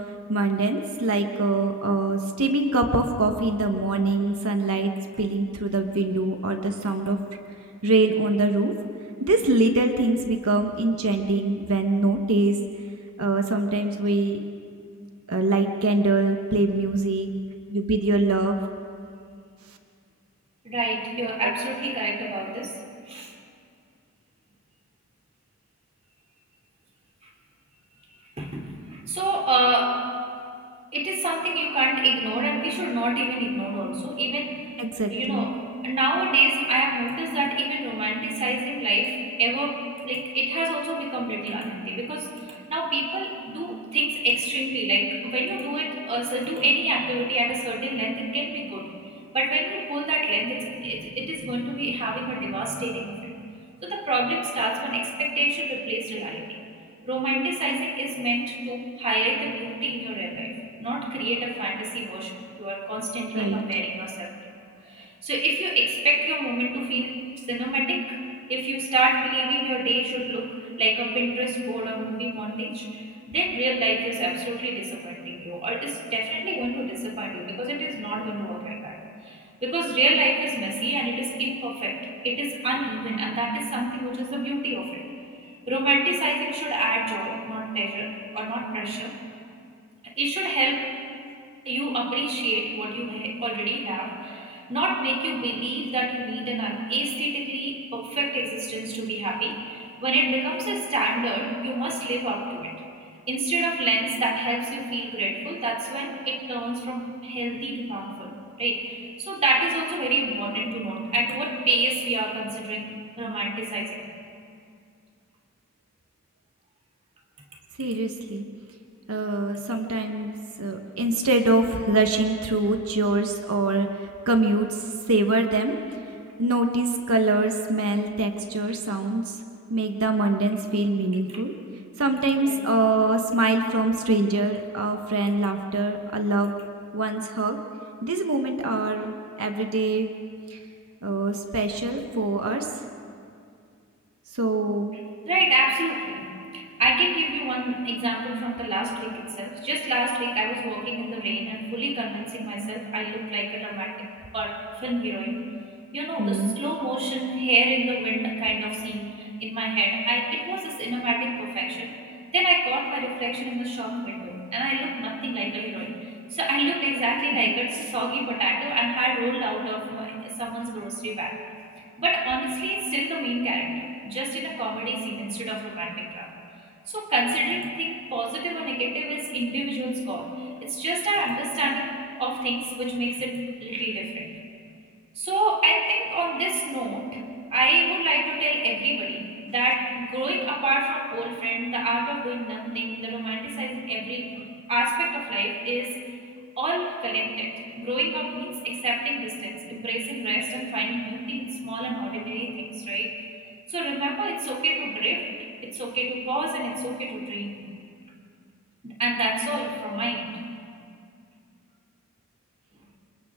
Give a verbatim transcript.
Mountains, like a, a steaming cup of coffee in the morning, sunlight spilling through the window, or the sound of rain on the roof. These little things become enchanting when noticed. Uh, sometimes we uh, light candle, play music, you with your love. Right, you're absolutely correct about this. So, uh, it is something you can't ignore, and we should not even ignore also. Even, you Exactly. know, nowadays I have noticed that even romanticizing life ever, like, it has also become little unhealthy because now people do things extremely. Like, when you do it, uh, so do any activity at a certain length, it can be good. But when you pull that length, it's, it, it is going to be having a devastating effect. So, the problem starts when expectation replaces reality. Romanticizing is meant to highlight the beauty in your real life, not create a fantasy version you are constantly Right. comparing yourself to. So, if you expect your moment to feel cinematic, if you start believing your day should look like a Pinterest board or movie montage, then real life is absolutely disappointing you, or is definitely going to disappoint you because it is not going to work like that. Because real life is messy and it is imperfect, it is uneven, and that is something which is the beauty of it. Romanticizing should add joy, not pleasure or not pressure. It should help you appreciate what you ha- already have, not make you believe that you need an aesthetically perfect existence to be happy. When it becomes a standard, you must live up to it. Instead of lens that helps you feel grateful, that's when it turns from healthy to harmful, right? So that is also very important to note at what pace we are considering romanticizing. Seriously. Uh, sometimes, uh, instead of rushing through chores or commutes, savor them. Notice colors, smell, texture, sounds, make the mundanes feel meaningful. Sometimes a smile from stranger, a friend laughter, a loved one's hug. These moments are everyday uh, special for us. So, Right, absolutely. I can give you one example from the last week itself. Just last week, I was walking in the rain and fully convincing myself I looked like a dramatic or film heroine. You know, the hmm, slow motion, hair in the wind kind of scene in my head. I, it was a cinematic perfection. Then I caught my reflection in the shop window and I looked nothing like a heroine. So I looked exactly like a soggy potato and had rolled out of uh, someone's grocery bag. But honestly, it's still the main character, just in a comedy scene instead of romantic drama. So considering thing positive or negative is individual's call. It's just our understanding of things which makes it little different. So I think on this note, I would like to tell everybody that growing apart from old friends, the art of doing nothing, the romanticizing every aspect of life is all connected. Growing up means accepting distance, embracing rest, and finding beauty in small and ordinary things, right? So remember, it's okay to drift, it's okay to pause, and it's okay to dream. And that's all from my end.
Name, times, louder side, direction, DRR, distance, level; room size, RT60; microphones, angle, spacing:
voice 1, 0.3-4.9 5.2-7.2 7.8-8.7 9.2-12.6 13.2-14.4 15.3-17.3 17.7-18.6 21.4-21.5 34.8-35.5 63.3-63.6 117.8-118.5 119.1-125.8 126.4-129.4 129.7-131.5 132.0-136.5 136.9-137.6 138.0-139.1 139.4-140.1 140.5-140.6 141.0-142.7 144.3-144.9 156.2-156.6, right 2 dB, 85° right, 5 dB, 1.3 m, -24 dB
voice 2, 20.6-22.8 23.1-23.3 28.4-30.0 30.9-34.7 35.1-53.3 53.8-56.6 57.0-60.5 60.8-64.3 64.8-67.2 67.5-68.2 68.5-79.0 79.2-85.0 85.7-89.2 90.0-90.9 91.6-102.7 103.3-114.0 132.3-132.7 145.3-154.1 154.3-155.4 155.9-161.9 162.3-171.4 172.0-176.3 176.6-184.3 185.2-187.2 187.5-196.0 196.6-203.1 203.7-205.3 205.6-207.7 208.8-210.4, right 2 dB, 30° right, 0 dB, 2.8 m, -27 dB
29.0 x 27.0 x 3.7 m, 2.3 s
head